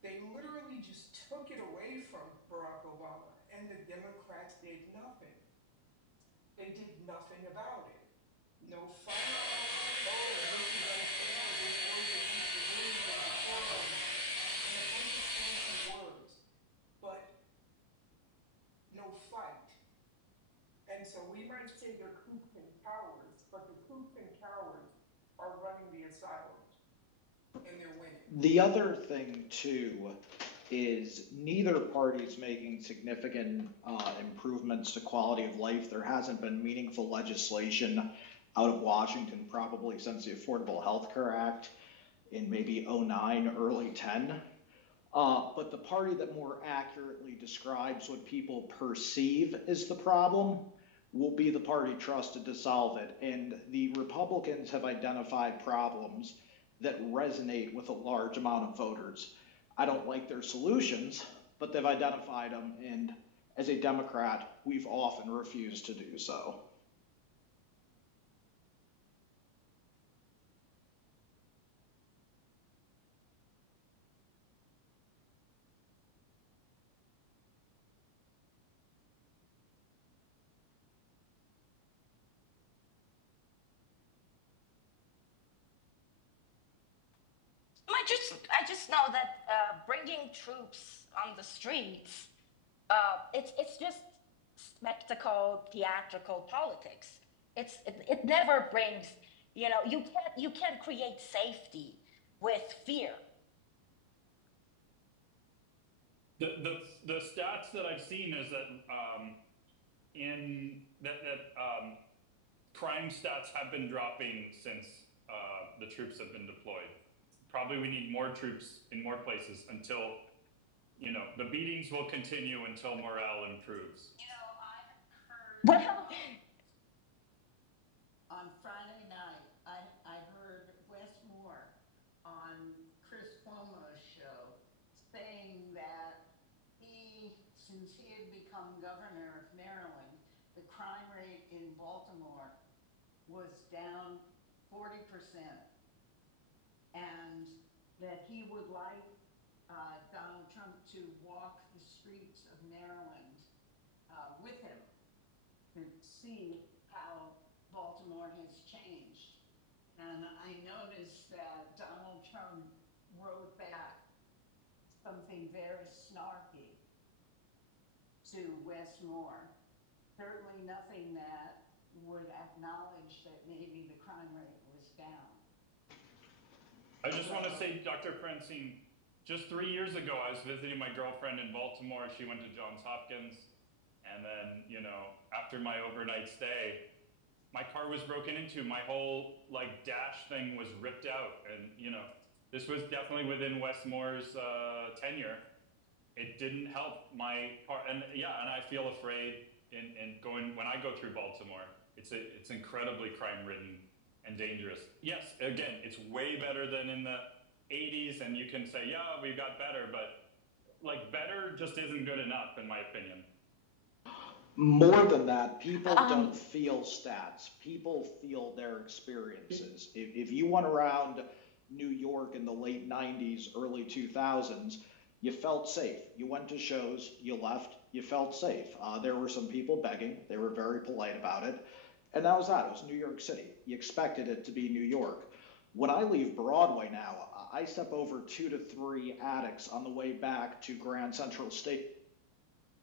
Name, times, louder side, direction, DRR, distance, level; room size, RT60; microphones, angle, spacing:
voice 1, 0.0-5.4 6.6-8.0 8.6-9.4 10.0-14.0 14.6-16.4 17.0-17.2 18.9-19.8 20.9-24.8 25.4-26.6 27.6-28.3, right 1 dB, 40° right, -1 dB, 1.1 m, -48 dB
sound 1, 9.1-15.9, left 1 dB, 20° left, 1.2 m, -37 dB
voice 2, 28.3-44.5 45.1-50.6 51.1-59.4 59.8-63.2 63.6-66.6 175.9-176.0 214.1-216.3 216.5-219.7 220.0-221.2 221.7-225.0 225.2-227.7 227.9-241.8, left 8 dB, 75° left, 7 dB, 1.7 m, -34 dB
voice 3, 87.9-92.3 92.9-94.0 94.6-97.1 97.6-99.1 99.6-101.9 102.4-103.2 125.6-126.4 215.9-216.3, left 11 dB, 90° left, 11 dB, 2.0 m, -33 dB
voice 4, 106.4-109.3 110.1-111.9 112.7-116.9 117.5-120.1 121.0-124.1 177.0-178.7 179.3-183.4 184.0-186.8 187.5-192.1 192.5-195.4 196.2-199.4 199.7-201.7 202.0-203.8 204.2-207.2 207.7-210.1 210.8-213.2 219.5-219.6, right 4 dB, 70° right, 4 dB, 1.5 m, -41 dB
voice 5, 124.2-126.2 128.3-131.7 132.2-134.5 135.1-136.2 136.8-142.5 143.3-144.2 144.7-145.6 146.9-147.6 148.0-149.0 149.7-153.5 154.1-154.9 155.7-156.6 156.9-157.3 157.7-159.4 160.0-162.7 163.1-163.9 165.0-166.8 168.2-169.5 170.2-171.5 171.9-175.4 177.2-177.7, left 3 dB, 40° left, -1 dB, 0.3 m, -51 dB
9.7 x 4.4 x 5.2 m, 0.70 s
omnidirectional pair, 3.3 m